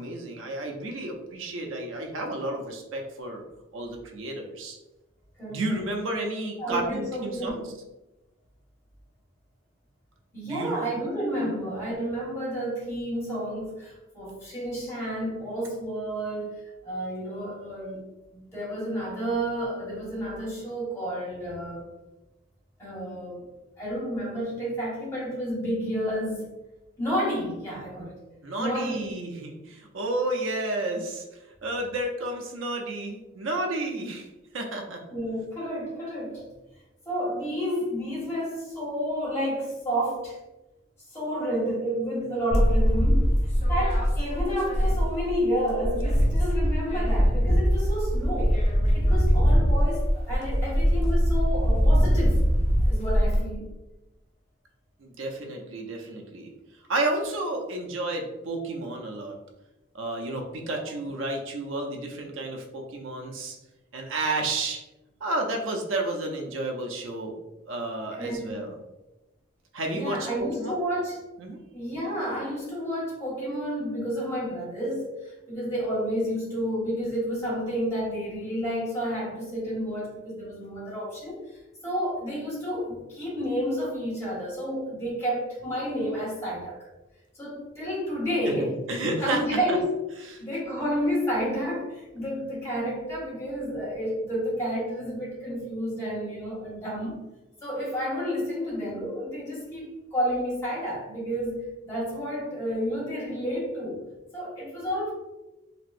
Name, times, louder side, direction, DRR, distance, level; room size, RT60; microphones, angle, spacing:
voice 1, 0.0-3.4 3.7-4.8 5.5-7.6 10.5-10.8 11.4-11.5 28.4-31.2 31.6-34.3 34.5-35.0 55.0-56.5 56.9-59.4 59.9-63.6 63.9-64.8 65.2-67.3 67.7-68.7 69.7-70.3 70.6-70.8 71.4-71.6 88.5-89.4 89.7-89.8 90.3-90.4, right 2 dB, 80° right, 2 dB, 0.6 m, -31 dB
voice 2, 5.4-5.8 6.6-7.7 10.3-21.9 22.8-23.4 23.8-26.5 27.0-28.2 28.6-29.1 35.1-36.4 37.0-40.4 41.1-43.3 43.7-48.5 48.9-52.5 52.8-53.7 68.2-68.7 69.9-71.2 71.7-86.8 87.4-88.8 89.2-89.9 90.4-97.2 97.6-104.0 104.3-105.1, equal, 15° left, -7 dB, 1.3 m, -30 dB
sound 1, 42.5-45.4 45.7-53.4, equal, 35° left, 0.7 m, -22 dB
4.3 x 2.1 x 2.5 m, 1.0 s
head